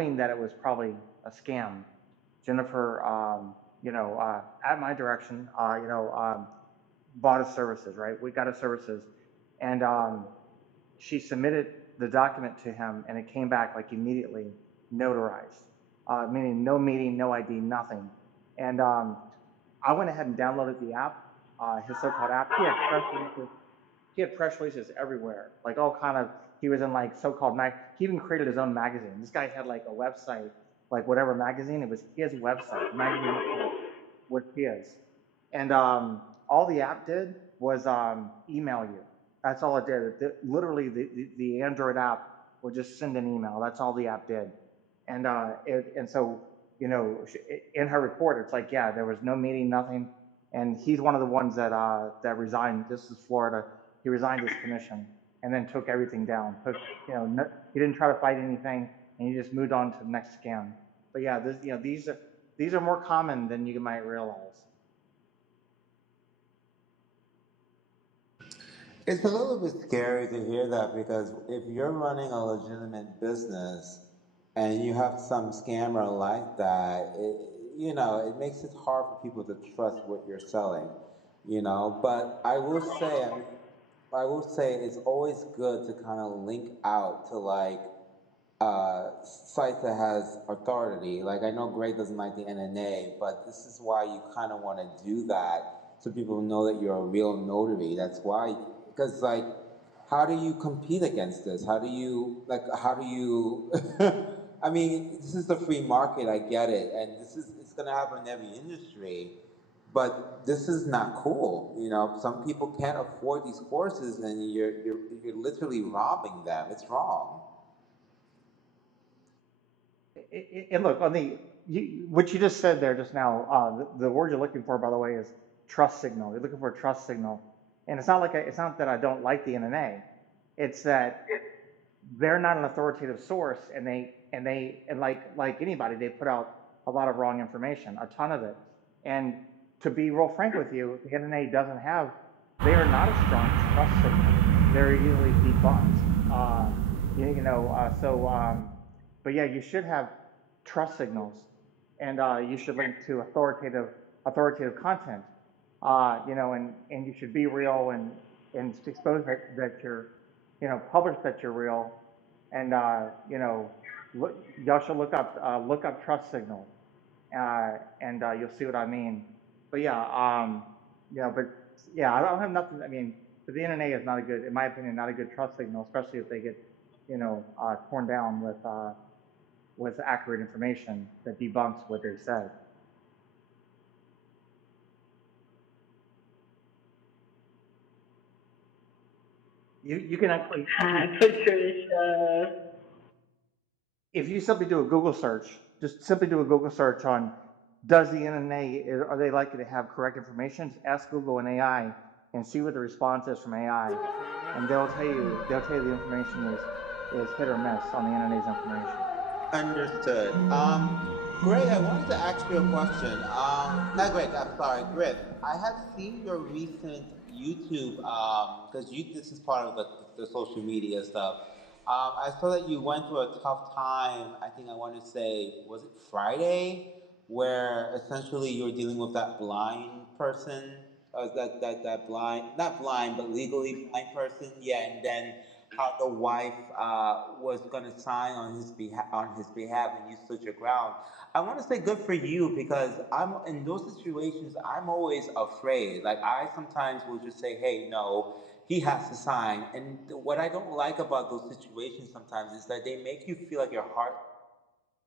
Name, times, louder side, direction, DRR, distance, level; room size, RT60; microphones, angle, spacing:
voice 1, 0.0-1.8 2.4-3.5 3.8-6.5 7.1-9.0 9.6-10.3 11.0-11.7 12.0-14.5 14.9-15.6 16.1-18.1 18.6-19.2 19.8-21.2 21.6-23.5 24.2-26.3 26.6-30.5 30.9-33.7 34.3-35.0 35.5-36.2 36.5-37.4 37.6-39.0 39.4-42.2 42.6-44.5 45.1-46.4 46.8-50.1 50.5-53.7 54.0-55.1 55.4-56.8 57.1-57.5 57.7-58.9 59.2-60.7 61.1-62.2 62.6-64.5 120.2-121.4 121.7-125.3 125.7-127.4 127.9-130.0 130.6-131.2 132.0-136.5 136.9-138.5 139.0-139.4 139.8-142.2 142.6-144.4 144.7-145.9 146.3-146.8 147.2-148.7 149.2-150.1 150.7-151.4 152.0-154.0 154.2-155.2 155.8-158.2 158.5-160.1 160.6-162.0 162.5-163.7 164.1-166.7 167.3-169.2 169.7-170.6 171.1-171.5 171.9-173.1 173.5-176.6 177.1-178.9 179.8-182.5 189.8-190.7 190.9-191.0 194.1-197.3 197.8-201.9 202.3-204.0 204.5-206.6 207.1-209.0, right 12 dB, 30° right, 11 dB, 0.5 m, -30 dB
voice 2, 21.9-23.3 32.7-34.0 54.5-54.7 56.7-57.0 82.8-83.1 131.3-131.4 140.5-140.6 152.8-152.9 157.6-157.7 163.8-164.0 190.7-192.5, left 6 dB, 30° left, 9 dB, 1.5 m, -28 dB
voice 3, 68.4-74.0 74.6-79.0 79.3-80.9 81.4-83.4 84.1-87.8 88.6-93.4 93.8-95.6 96.0-98.6 99.0-99.4 99.9-104.1 104.6-109.3 109.9-117.4 209.0-209.1 209.5-211.0 211.4-215.2 215.4-219.8 220.2-226.8 227.3-230.8 231.1-235.3 235.7-248.2 248.7-251.4 251.7-254.2, right 3 dB, 5° right, 1 dB, 1.4 m, -31 dB
sound 1, 142.6-148.6, right 10 dB, 50° right, 1.1 m, -24 dB
sound 2, 203.9-218.4, left 3 dB, 15° left, 1.0 m, -37 dB
sound 3, 204.9-209.0 209.5-217.4 222.2-222.6, right 11 dB, 70° right, 1.4 m, -33 dB
18.0 x 12.5 x 6.5 m, 1.1 s
hypercardioid pair, 130°, 0 cm